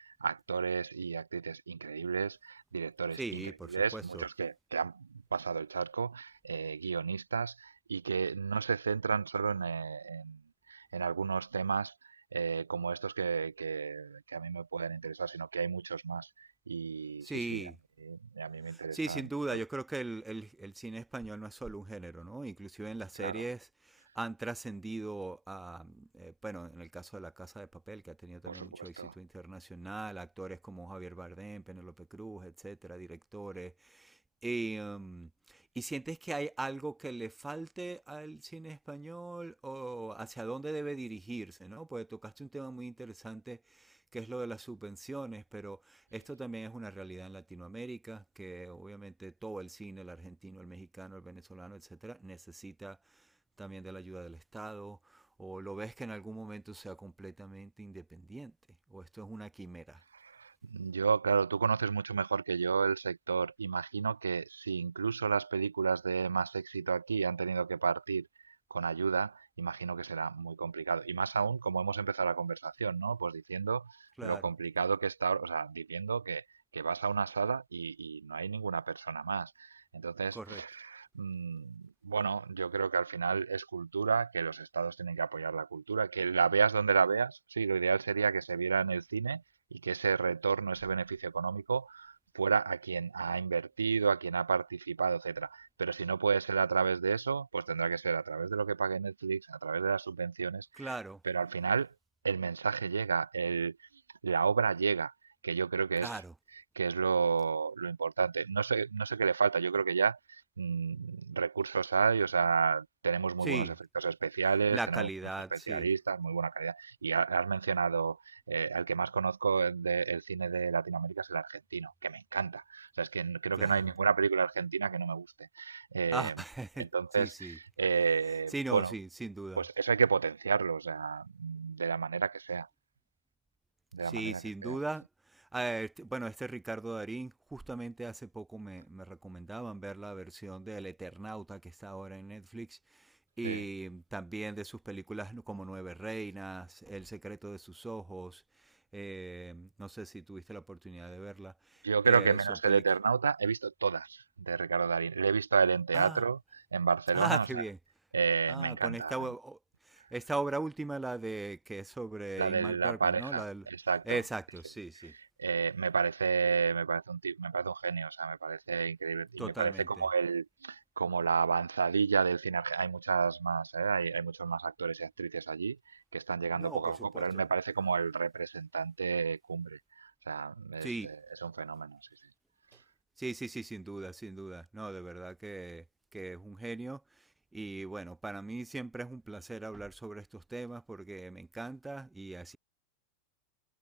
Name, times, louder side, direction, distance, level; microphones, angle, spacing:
voice 1, 0.0-3.4 3.7-10.4 10.7-11.9 12.3-17.6 18.0-19.2 19.5-19.6 23.2-23.4 28.5-29.1 60.2-68.3 68.7-74.0 74.2-76.4 76.7-89.4 89.7-100.9 101.2-101.9 102.2-103.7 104.2-105.1 105.4-106.2 106.8-110.2 110.6-115.1 115.5-126.3 126.8-128.9 129.6-132.7 133.9-134.8 143.4-143.6 151.8-156.4 156.7-157.6 158.1-159.1 162.4-164.2 165.4-175.8 176.1-181.2 181.4-182.0, right 6 dB, 75° right, 0.6 m, -31 dB
voice 2, 3.1-4.2 17.2-17.8 18.7-53.0 53.6-58.5 58.9-60.0 74.2-74.5 80.3-80.6 100.8-101.2 106.0-106.3 113.4-113.7 114.7-115.9 123.6-123.8 126.1-126.9 127.2-127.6 128.5-129.6 134.0-152.4 152.6-152.8 155.9-156.2 157.1-157.8 158.5-159.6 159.8-163.7 164.1-165.1 169.4-170.1 176.6-177.4 180.8-181.1 183.2-185.8 186.1-187.3 187.5-192.6, right 2 dB, 10° right, 0.5 m, -41 dB
figure-of-eight pair, 90°, 0 cm